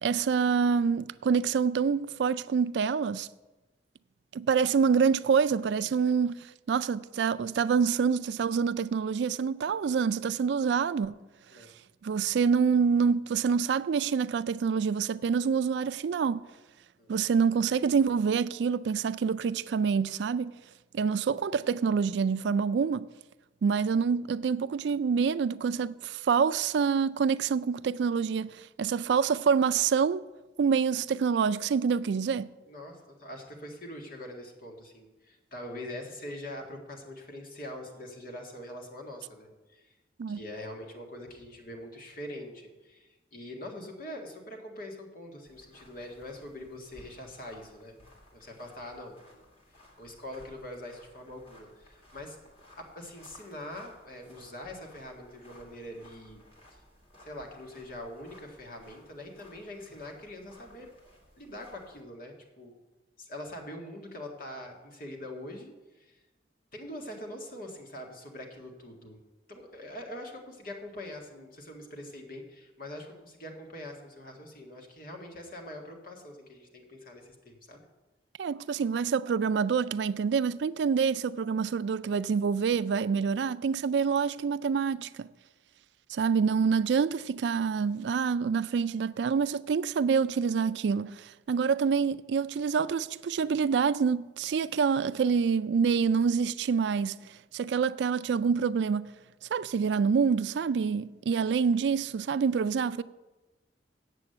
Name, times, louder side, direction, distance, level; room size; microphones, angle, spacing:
voice 1, 0.0-3.3 4.3-11.2 12.0-16.4 17.1-20.5 20.9-23.1 23.6-30.2 30.6-32.5 40.2-40.4 78.4-85.3 86.1-97.2 97.5-99.1 99.5-103.0, right 6 dB, 75° right, 0.3 m, -26 dB
voice 2, 32.7-40.0 40.3-48.0 48.3-49.4 49.7-52.4 52.7-56.4 57.2-60.9 61.4-62.7 63.2-66.2 66.7-69.2 69.5-77.8 84.1-84.2 101.3-101.5, left 1 dB, 55° left, 1.9 m, -43 dB
sound 1, 45.4-62.0, left 1 dB, 35° left, 2.6 m, -58 dB
8.3 x 7.6 x 7.8 m
head